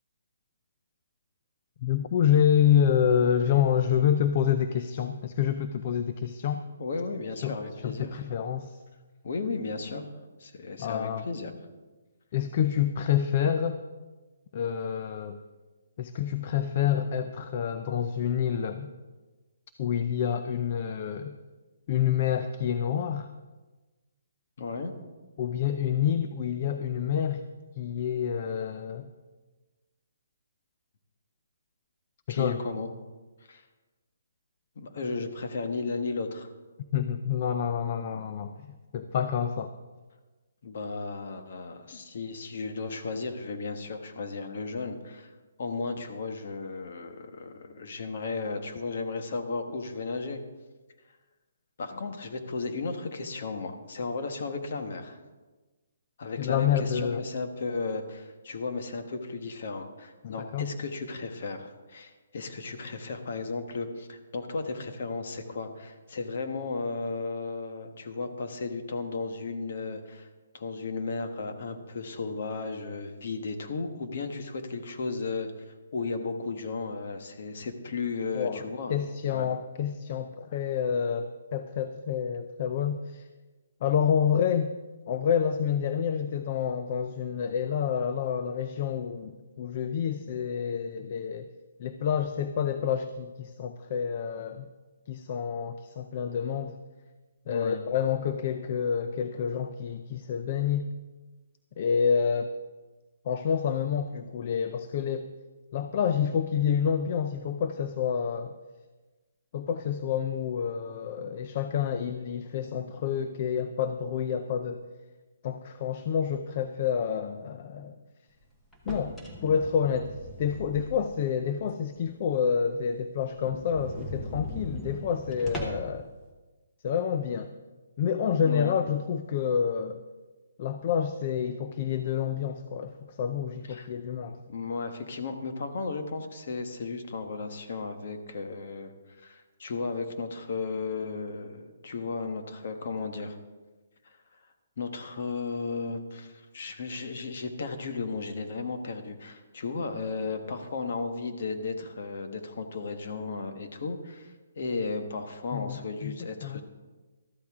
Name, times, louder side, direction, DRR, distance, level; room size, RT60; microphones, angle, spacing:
voice 1, 1.8-6.6 7.4-7.6 7.8-8.8 10.8-11.3 12.3-13.8 14.5-15.4 16.0-18.9 19.8-21.4 21.9-23.3 25.4-27.4 27.8-29.1 32.3-32.6 36.9-38.6 38.9-39.7 56.4-57.2 60.2-60.7 78.3-83.3 83.8-84.7 85.1-91.5 91.8-94.7 95.1-96.8 97.5-100.9 101.8-102.5 103.3-105.3 105.7-108.5 109.5-114.8 115.4-118.0 118.9-119.2 119.4-126.1 126.8-127.5 128.0-130.0 130.6-134.4 155.5-156.1 156.4-156.6, left 8 dB, 30° left, 9 dB, 0.4 m, -28 dB
voice 2, 6.8-8.2 9.2-10.0 10.4-11.5 24.6-24.9 32.3-32.9 33.5-33.6 34.8-36.5 38.1-38.2 40.6-45.3 45.6-50.4 51.8-55.2 56.2-70.3 70.5-79.0 79.3-79.5 97.5-97.8 128.4-128.7 133.7-133.9 134.5-138.9 139.2-143.4 144.0-144.2 144.8-156.6, left 4 dB, 45° left, 6 dB, 1.3 m, -34 dB
Opening Drawer, 118.7-121.3 121.7-121.8 122.2-122.3 122.6-122.7 122.9-123.0 123.4-126.0, equal, 5° left, 1.1 m, -39 dB
13.0 x 13.0 x 3.6 m, 1.2 s
hypercardioid pair, 175°, 0 cm